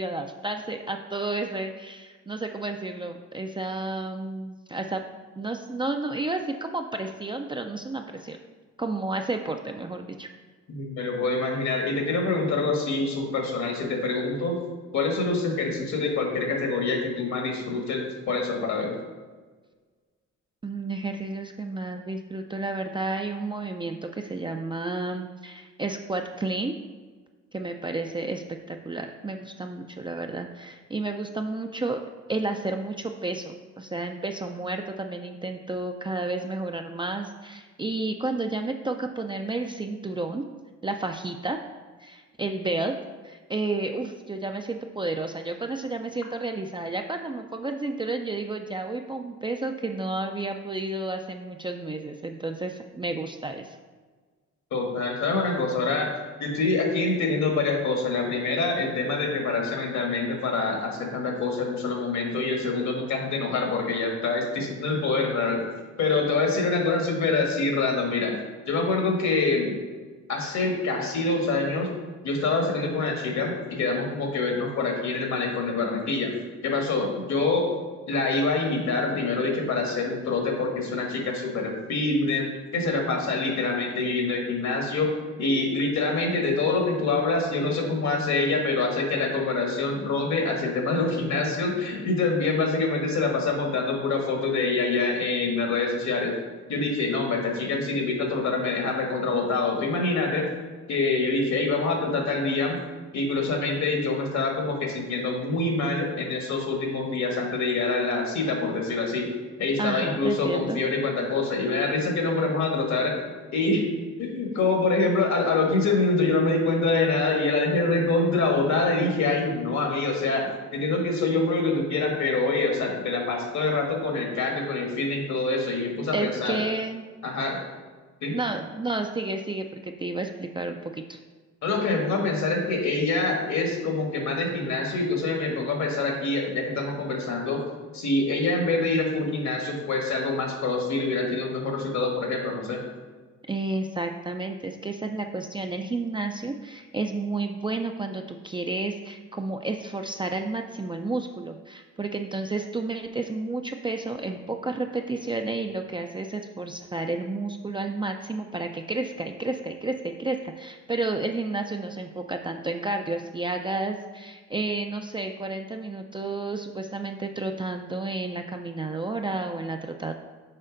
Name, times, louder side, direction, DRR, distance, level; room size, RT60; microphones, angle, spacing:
voice 1, 0.0-5.0 5.4-8.4 8.8-10.3 20.6-26.7 27.5-32.0 32.3-40.4 40.8-41.6 42.0-42.9 43.2-53.8 109.8-110.8 126.1-127.0 128.3-131.2 143.5-170.1, right 2 dB, 15° right, 5 dB, 0.4 m, -31 dB
voice 2, 10.7-14.6 14.9-19.0 54.7-56.1 56.4-65.6 66.0-68.3 68.7-69.8 70.3-71.9 72.2-76.4 76.6-77.7 78.1-85.1 85.4-96.4 96.7-100.5 100.9-102.8 103.1-109.3 109.6-113.2 113.5-113.9 114.2-126.6 127.2-127.6 128.2-128.4 131.6-137.6 137.9-142.8, left 3 dB, 65° left, 1 dB, 1.5 m, -25 dB
6.5 x 4.3 x 3.8 m, 1.4 s
cardioid pair, 90°, 30 cm